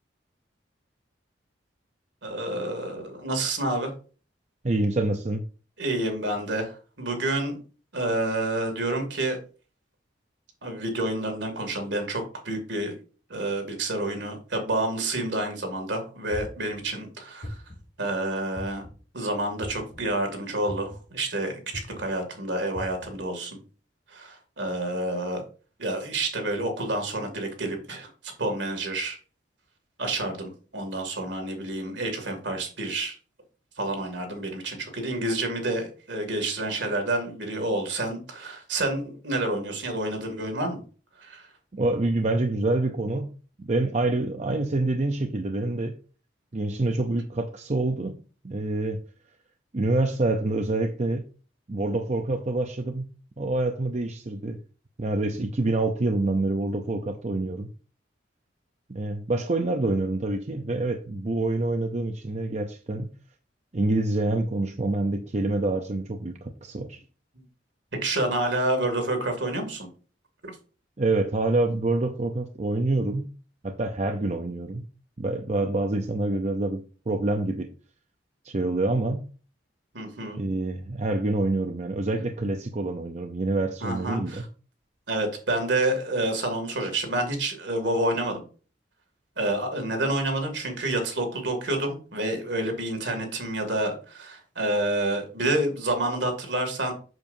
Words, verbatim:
Ee, Nasılsın abi? İyiyim, sen nasılsın? İyiyim ben de. Bugün ee, diyorum ki abi video oyunlarından konuşalım. Ben çok büyük bir ee, bilgisayar oyunu ya, bağımlısıyım da aynı zamanda ve benim için ee, zamanında çok yardımcı oldu. İşte küçüklük hayatımda, ev hayatımda olsun. Ee, Ya işte böyle okuldan sonra direkt gelip Futbol Manager açardım. Ondan sonra ne bileyim Age of Empires bir falan oynardım. Benim için çok iyiydi. İngilizcemi de e, geliştiren şeylerden biri o oldu. Sen sen neler oynuyorsun ya da oynadığın bir oyun var mı? O, bence güzel bir konu. Benim aynı, aynı senin dediğin şekilde benim de gençliğime çok büyük katkısı oldu. Ee, Üniversite hayatımda özellikle World of Warcraft'a başladım. O hayatımı değiştirdi. Neredeyse iki bin altı yılından beri World of Warcraft'ta oynuyorum. Ee, başka oyunlar da oynuyorum tabii ki. Ve evet, bu oyunu oynadığım için de gerçekten İngilizce hem konuşmam hem de kelime dağarcığımın çok büyük katkısı var. Peki şu an hala World of Warcraft oynuyor musun? Evet, hala World of Warcraft oynuyorum. Hatta her gün oynuyorum. Ba- ba- Bazı insanlar göre biraz da bir problem gibi şey oluyor ama Hı hı. e, her gün oynuyorum yani. Özellikle klasik olan oynuyorum. Yeni versiyonlu Aha. değil de. Evet, ben de e, sana onu soracaktım. Ben hiç e, WoW oynamadım. E, neden oynamadım? Çünkü yatılı okulda okuyordum ve öyle bir internetim ya da e, bir de zamanında hatırlarsan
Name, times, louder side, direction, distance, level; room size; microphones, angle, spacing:
voice 1, 2.2-3.9 5.8-7.6 7.9-9.4 10.6-12.9 13.3-17.5 18.0-18.8 19.1-21.6 22.0-23.6 24.1-25.4 25.8-28.1 28.4-29.2 30.0-33.2 33.8-40.8 41.2-41.5 67.4-67.5 68.0-69.9 70.4-70.5 79.9-80.4 83.8-84.4 85.1-88.4 89.4-96.9, right 1 dB, 70° right, 2.4 m, -28 dB
voice 2, 4.6-5.4 41.7-46.0 46.5-48.2 48.4-49.0 49.7-51.3 51.7-53.1 53.4-54.6 55.0-57.7 58.9-63.1 63.7-67.0 71.0-73.3 73.6-74.8 75.2-77.7 78.4-79.3 80.4-84.4, right 2 dB, 40° right, 0.6 m, -26 dB
sound 1, 16.3-16.7 17.4-17.9 18.5-19.0 19.6-20.0 20.7-21.1 21.7-22.0 22.7-23.1, equal, 65° left, 3.9 m, -38 dB
7.8 x 6.9 x 2.7 m
head